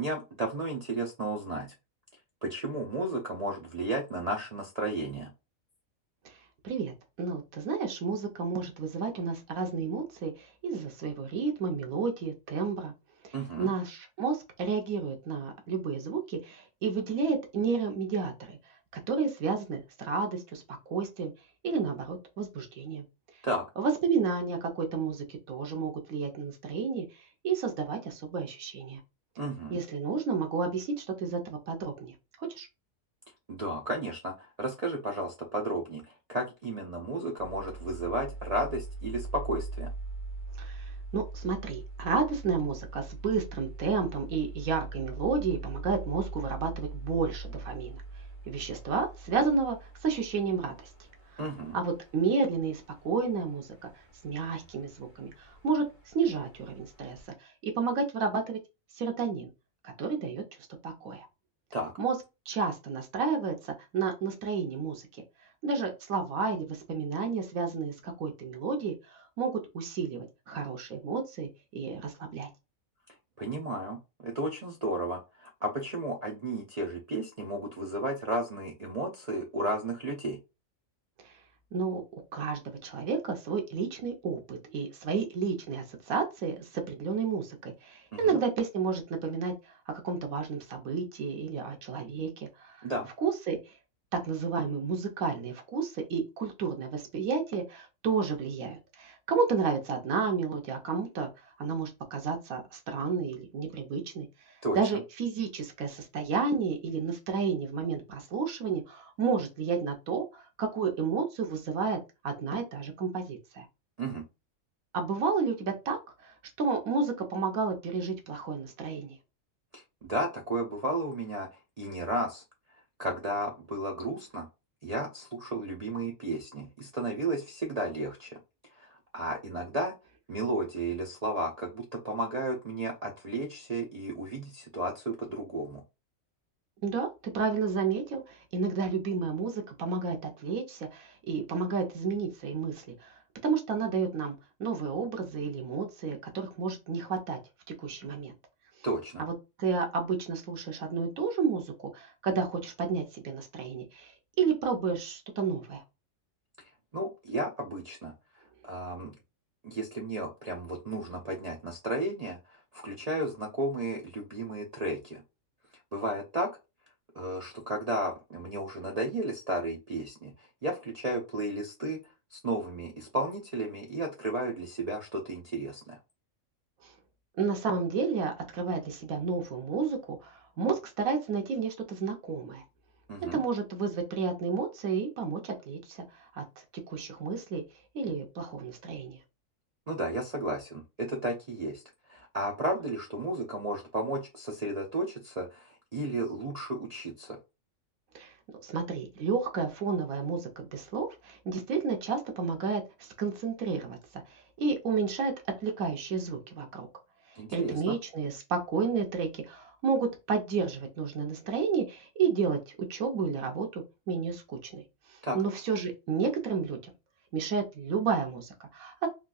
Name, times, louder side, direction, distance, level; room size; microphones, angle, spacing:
voice 1, 0.0-1.7 2.4-5.3 13.3-13.7 23.4-23.6 29.4-29.8 33.5-39.9 51.4-51.8 61.7-61.9 73.4-80.4 88.1-88.4 92.8-93.1 104.6-104.8 114.0-114.2 119.7-121.5 121.8-122.4 123.0-124.5 124.8-128.4 128.7-129.9 130.3-135.8 148.8-149.2 156.9-158.1 158.6-159.1 159.6-165.2 165.9-166.5 167.2-172.0 172.3-176.0 183.1-183.4 189.9-191.8 192.1-197.4 207.3-208.0 215.2-215.4, right 1 dB, 70° right, 0.3 m, -33 dB
voice 2, 6.6-12.9 13.6-18.6 19.1-21.3 21.6-23.0 23.8-27.1 27.4-29.0 29.7-32.1 32.4-32.7 40.6-48.0 48.5-49.8 50.0-50.7 51.7-53.9 54.2-58.6 58.9-59.5 59.8-60.4 60.8-61.3 62.0-62.1 62.5-65.0 65.6-72.5 81.2-81.3 81.7-82.0 82.3-89.5 90.0-92.9 93.2-93.7 94.1-101.3 101.6-104.3 104.7-112.0 112.2-113.6 114.9-119.2 136.8-147.4 147.7-148.3 149.2-149.3 149.6-151.6 151.9-154.1 154.4-155.8 176.8-176.9 177.4-182.6 183.3-186.4 186.7-187.6 187.9-189.2 198.1-198.3 198.6-204.0 204.3-205.3 205.6-206.9 207.5-214.8 215.3-216.9 217.3-219.1, right 5 dB, 90° right, 1.1 m, -31 dB
sound 1, 37.4-57.3, right 3 dB, 40° left, 1.1 m, -42 dB
3.6 x 2.3 x 2.4 m
omnidirectional pair, 1.4 m